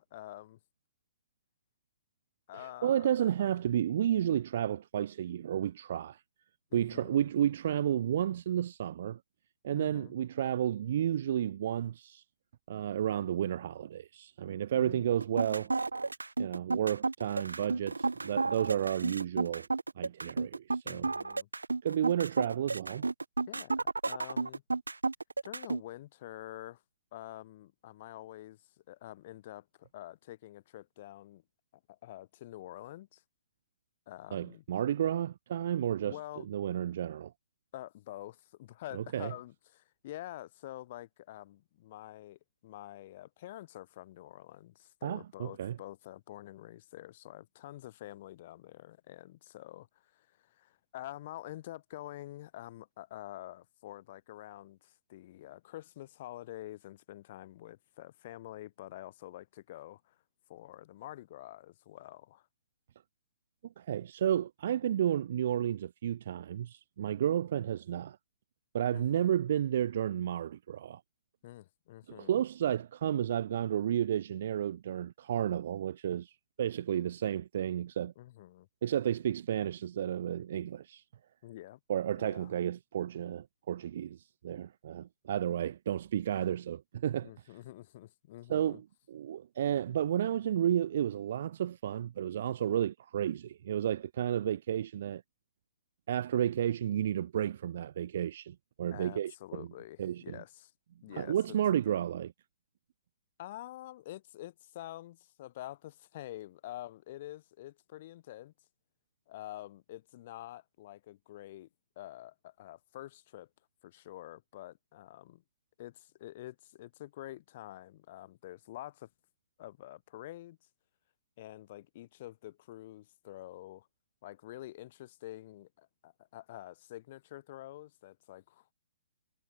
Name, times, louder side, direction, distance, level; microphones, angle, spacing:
voice 1, 0.1-0.6 2.5-3.5 6.7-7.3 9.7-10.1 14.8-15.2 20.8-21.5 23.5-24.6 25.4-26.8 27.1-31.4 31.9-33.2 34.1-34.6 36.0-36.5 37.7-60.2 60.5-62.5 68.9-69.4 71.4-72.4 78.2-78.7 81.4-81.8 82.2-82.5 87.2-88.8 98.9-100.7 101.0-101.6 101.9-102.0 103.4-108.5 109.3-111.7 112.0-113.5 113.8-115.4 115.8-119.1 119.6-120.6 121.4-123.9 124.2-128.7, left 15 dB, 45° left, 7.4 m, -47 dB
voice 2, 2.5-6.2 6.7-9.2 9.6-12.2 12.7-15.7 16.4-19.7 20.0-21.1 21.8-23.1 34.3-36.2 36.5-37.3 38.9-39.3 45.0-45.8 63.8-68.2 68.7-71.0 72.1-78.1 78.8-81.0 81.9-87.3 88.5-95.2 96.1-99.7 100.0-100.4 101.2-102.3, right 10 dB, 55° right, 2.4 m, -32 dB
sound 1, 15.2-25.8, right 3 dB, 85° right, 3.9 m, -32 dB
figure-of-eight pair, 130°, 0 cm